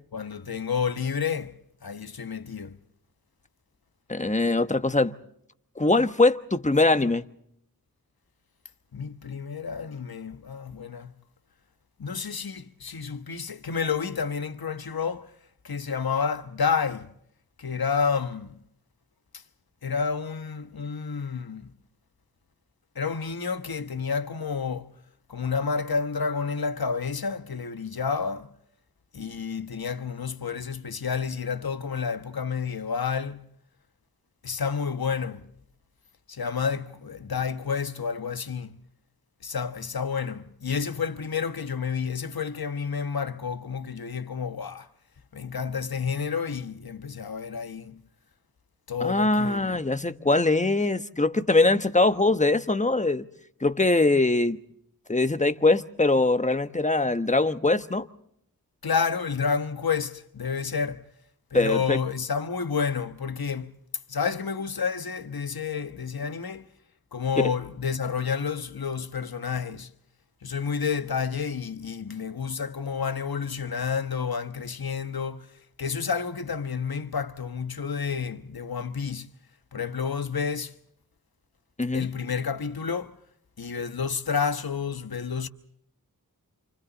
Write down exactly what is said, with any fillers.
Cuando tengo libre, ahí estoy metido. Eh, otra cosa, ¿cuál fue tu primer anime? Mi primer anime, ah, buena. No sé si, si supiste, que me lo vi también en Crunchyroll, que se llamaba Dai, que era, um, era un, un- era un niño que tenía como, como una marca de un dragón en la cabeza que le brillaba y tenía como unos poderes especiales y era todo como en la época medieval. Está muy bueno. Se llama The Die Quest o algo así. Está, está bueno. Y ese fue el primero que yo me vi. Ese fue el que a mí me marcó, como que yo dije como, wow, me encanta este género y empecé a ver ahí todo lo que... Ah, ya sé cuál es. Creo que también han sacado juegos de eso, ¿no? De- creo que se dice Die Quest, pero realmente era el Dragon Quest, ¿no? Claro, el Dragon Quest debe ser, pero Perfecto. está muy bueno porque, ¿sabes qué me gusta de ese, de ese, de ese anime? ¿Qué? Cómo desarrollan los, los personajes. Yo soy muy de detalle y, y me gusta cómo van evolucionando, van creciendo, que eso es algo que también me impactó mucho de, de One Piece. Por ejemplo, vos ves el Ujú. primer capítulo y ves los trazos, ves los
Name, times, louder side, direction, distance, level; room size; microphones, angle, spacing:
voice 1, 0.1-2.8 8.9-11.1 12.0-15.3 15.6-17.1 17.6-18.6 19.3-19.4 19.8-21.7 22.9-24.9 25.3-28.5 29.1-33.5 34.4-35.5 36.3-38.8 39.4-44.9 45.3-48.0 48.9-49.8 58.8-61.1 61.5-63.7 64.1-66.7 67.1-69.9 70.4-75.5 75.8-79.3 79.7-80.7 81.9-83.2 83.6-85.5, left 6 dB, 80° left, 1.2 m, -30 dB
voice 2, 4.1-5.1 5.8-7.2 49.0-53.2 53.6-54.6 55.1-58.1 61.5-62.0 81.8-82.1, left 2 dB, 20° left, 1.2 m, -22 dB
28.5 x 28.0 x 4.1 m
wide cardioid pair, 70°, 36 cm